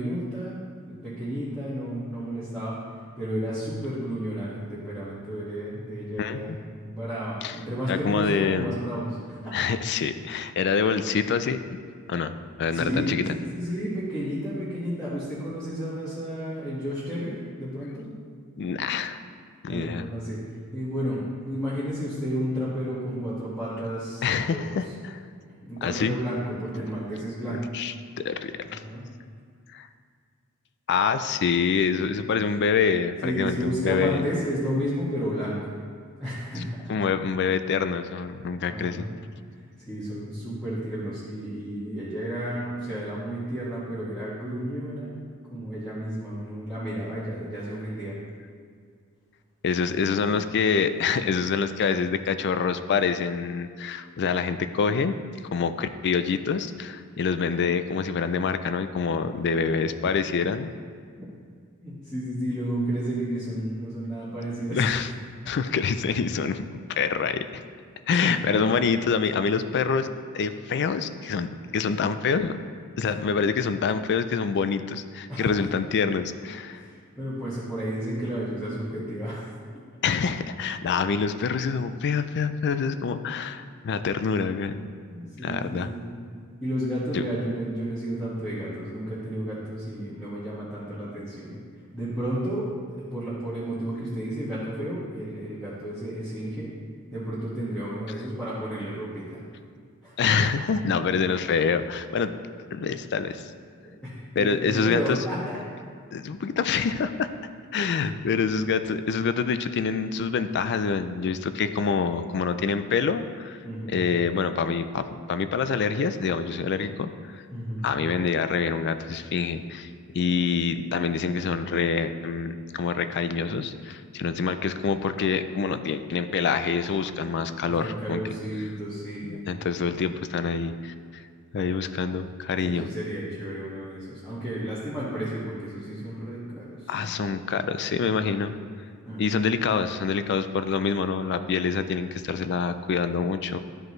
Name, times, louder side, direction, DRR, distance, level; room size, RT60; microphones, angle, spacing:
voice 1, 0.0-2.8 3.2-9.6 12.7-18.1 19.7-20.4 20.7-24.8 25.6-27.6 28.6-29.0 33.2-35.7 36.2-36.8 38.7-39.2 39.9-45.2 45.5-48.2 61.2-61.3 61.8-64.8 68.3-68.6 73.0-73.2 75.3-75.7 76.7-79.4 85.1-86.2 86.6-91.6 91.9-92.7 93.0-96.7 97.1-99.4 100.0-100.1 104.0-105.6 113.6-114.0 117.5-117.8 127.7-129.6 132.6-137.1 139.1-139.2, equal, 5° left, -12 dB, 1.6 m, -32 dB
voice 2, 6.2-6.6 7.4-7.6 7.9-8.7 9.5-11.6 12.1-13.2 18.6-19.2 19.6-20.1 24.2-25.2 25.8-26.2 27.7-28.8 29.7-29.9 30.9-34.3 36.6-36.7 36.9-39.1 49.6-55.1 55.5-60.7 64.7-65.1 65.5-67.5 68.1-70.1 70.3-72.6 73.0-76.9 80.0-84.9 85.4-85.9 87.1-87.2 100.2-102.3 102.7-103.5 104.4-105.2 106.1-107.3 107.7-113.6 113.9-117.4 117.8-119.9 120.1-128.2 129.3-131.2 131.5-132.9 136.9-138.5 139.2-143.6, left 5 dB, 50° left, 11 dB, 0.4 m, -26 dB
13.0 x 5.1 x 3.1 m, 2.1 s
head